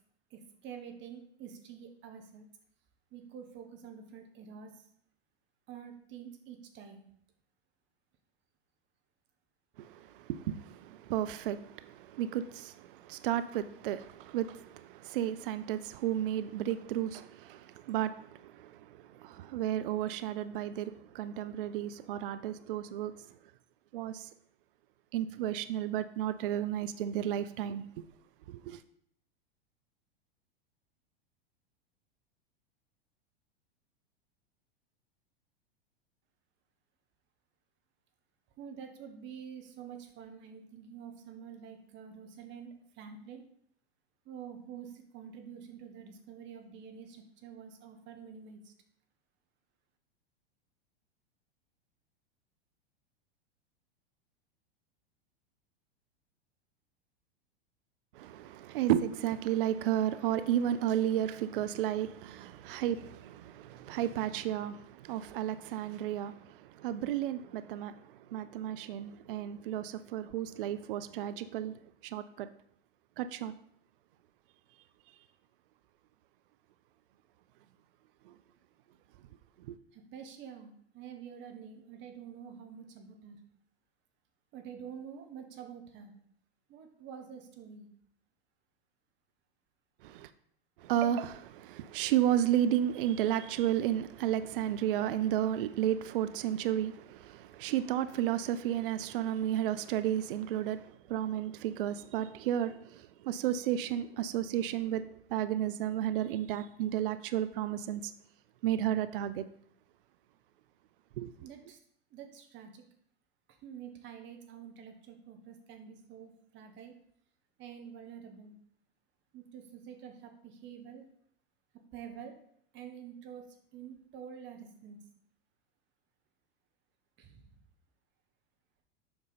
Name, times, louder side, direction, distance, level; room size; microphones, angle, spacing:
voice 1, 0.3-2.4 3.1-4.8 5.7-7.0 38.6-43.4 44.2-48.7 79.9-83.4 84.5-86.1 86.7-87.9 111.4-111.8 112.1-112.8 113.5-117.0 117.6-118.5 119.3-121.1 121.9-122.4 122.7-125.0 127.2-127.5, right 7 dB, 35° right, 1.4 m, -48 dB
voice 2, 9.8-23.3 23.9-24.3 25.1-28.0 28.5-28.8 58.1-71.8 72.0-72.5 73.2-73.5 78.3-78.4 79.6-79.8 90.0-90.3 90.8-108.1 108.6-109.4 111.2-111.3, right 11 dB, 60° right, 0.5 m, -33 dB
7.8 x 5.4 x 4.0 m
figure-of-eight pair, 95°, 31 cm